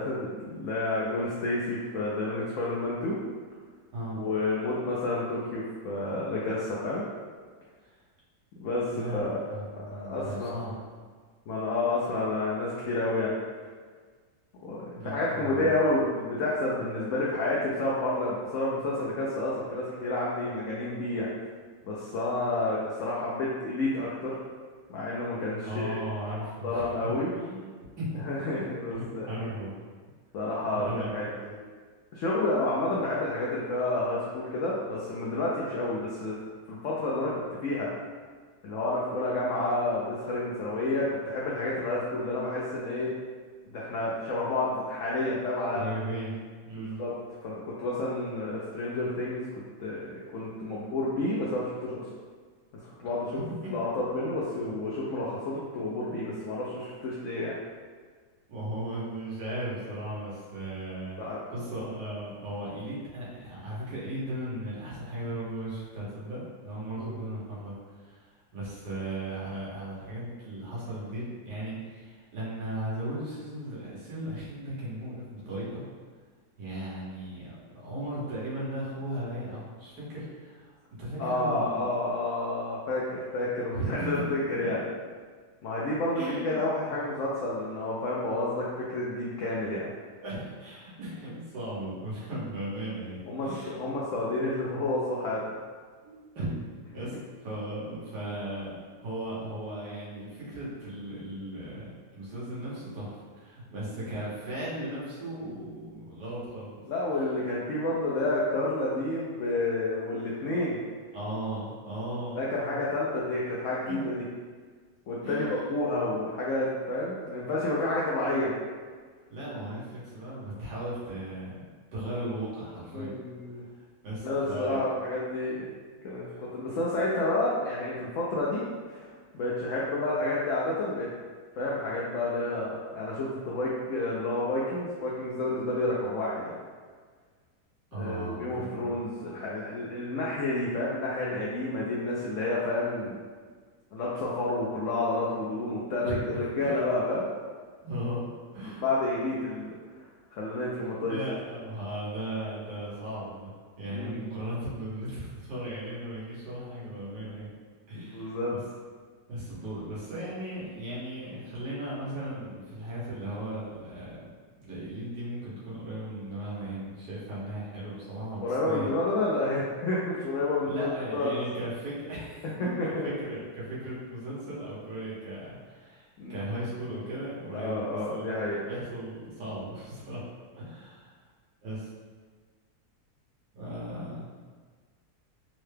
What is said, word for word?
لا جون ستيسي في ذا ميج سبايدر مان اتنين اه وموت مثلا طوكيو في لا كاسا، فاهم؟ بس ف اسمع ما انا اه اسمع أنا ناس كتير قوي يعني و- في حاجات كوميديه قوي بتحصل بالنسبه لي في حياتي بسبب حوار بسبب مسلسل لا كاسا، اصلا في ناس كتير عندي مجانين بيه يعني. بس انا الصراحه حبيت إليت اكتر مع انه ما كانش اه عارفه. محترم قوي. بس عارفه. صراحة كان انا حلو. شغل أنا عامة بحب الحاجات اللي فيها هاي سكول كده، بس من دلوقتي مش قوي. بس في الفترة اللي أنا كنت فيها اللي هو أنا في أولى جامعة لسه خارج من ثانوية، كنت بحب الحاجات الهاي سكول اللي أنا بحس إن إيه ده إحنا شبه بعض حاليا، فاهم؟ على قريبين. امم بالظبط. فكنت مثلا سترينجر ثينجز كنت كنت مبهور بيه، بس أنا مشفتوش أصلا. بس كنت بقعد أشوف لقطات منه بس وأشوف ملخصاته، كنت مبهور بيه بس معرفش مشفتوش ليه يعني. وهو مش عارف الصراحة، بس آه، بص آه، هو إليت أنا على فكرة إليت ده من, من أحسن حاجة اللي أنا برضه شفتها، تصدق؟ أنا أول مرة أخد بالي من الحوار ده. بس آه، على على الحاجات اللي حصلت دي يعني، لما زودوا السيزون السيزون الأخير ده كان مقرف بطريقة يعني. عمر تقريبا ده أخوها باين أو مش فاكر. أنت فاكر اه ال اه اه فاكر فاكر مش قادر افتكر يعني. ما هي دي برضه دي كانت اوحش حاجه في المسلسل، ان هو فاهم هو قصدك فكره دي بكامل يعني. صعبة بأمانة يعني. هم الس... هم السعوديين اللي بوظوا حاله. بس ف ف هو هو يعني فكرة ال... ال... المسلسل نفسه تحفة، بس كفعل نفسه غلط خالص. لا واللي كان فيه برضه اللي هي كارلا دي ب... والاتنين، اه اه. ده كان حاجه تالته، دي كانت حاجه جديده دي. والتاني بأخوها وحاجه، فاهم؟ ما ينفعش يبقى في حاجه طبيعيه. لا ما هو نتفليكس بقى بتحاول ت... تغير الواقع حرفيا. بس لا ف الصراحه الحاجات دي كانت خطيرة. بس انا ساعتها بقى يعني في الفتره دي بقتش احب بقى الحاجات دي عادة، بقيت فاهم حاجات بقى اللي هي انا شفت فايك اللي هو فايكنجز فايكنجز ده بالنسبة لي رقم واحد يعني. اه جيم اوف ثرونز الناحية دي، فاهم؟ الناحية القديمة دي، الناس اللي هي فاهم لابسة فرو وكلها عضلات ودهون وبتاع، الرج- الرجالة بقى، فاهم؟ اه. بعد إليت اللي خلاني تروماتايزد. لا ما ده ده صعب ده يعني، أمم، مقارنة باللي انت بتتفرج عليه ده ما يجيش ولا حاجة بأمانة يعني. بالظبط. بس بس طو- بس يعني يعني خلينا مثلا في الحاجات اللي هو الإليت دي ممكن تكون قريبة من دماغنا يعني، شايفها إنها حلوة بصراحة بس قريبة من هي دماغنا؟ لا هي مش قريبة من لا دماغي يعني خالص. كفكرة كفكرة كفكرة مسلسل أو كوري ك كهاي سكول أو كده قريبة، اه بس اه دي اللي حقيقة. بيحصل صعب بصراحة. بس ف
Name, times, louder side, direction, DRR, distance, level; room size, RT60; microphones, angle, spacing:
voice 1, 0.0-3.2 4.1-7.0 8.6-9.4 9.7-10.5 11.5-13.3 14.6-21.3 21.8-24.4 24.9-26.0 26.6-27.3 28.2-29.3 30.3-31.3 32.1-36.4 36.7-37.9 38.6-43.1 43.7-45.9 46.8-47.1 47.4-52.1 52.8-53.4 53.7-57.5 61.2-61.4 67.0-67.2 81.2-84.8 85.6-89.9 93.3-95.4 106.9-110.8 112.3-114.2 115.1-118.6 122.9-123.6 124.2-125.7 126.0-128.6 128.9-129.1 129.3-131.1 131.6-136.6 137.9-143.2 143.9-147.3 148.6-149.7 150.3-151.2 153.9-154.2 157.2-157.4 157.9-158.5 168.4-171.4 172.6-173.1 176.2-176.5 177.5-178.7, left 2 dB, 70° left, -6 dB, 0.8 m, -30 dB
voice 2, 8.9-10.8 14.9-15.8 25.7-27.7 28.0-28.5 29.0-29.7 30.6-31.6 45.7-46.4 46.7-47.0 53.6-53.7 58.5-75.8 76.6-77.5 77.8-80.7 81.0-81.9 83.7-84.2 84.6-84.9 86.1-86.6 90.2-93.8 96.0-96.6 96.9-106.8 107.1-107.3 111.1-112.4 113.9-114.0 115.2-115.8 119.3-121.7 121.9-123.1 123.6-124.8 126.3-126.4 137.9-139.0 146.0-146.8 147.8-148.2 148.5-148.9 151.0-157.5 157.9-158.6 159.3-164.3 164.6-169.0 170.6-180.2 180.5-181.1 181.6-181.9 183.5-184.3, right 1 dB, 85° right, -7 dB, 1.6 m, -37 dB
3.8 x 2.2 x 3.2 m, 1.5 s
omnidirectional pair, 1.8 m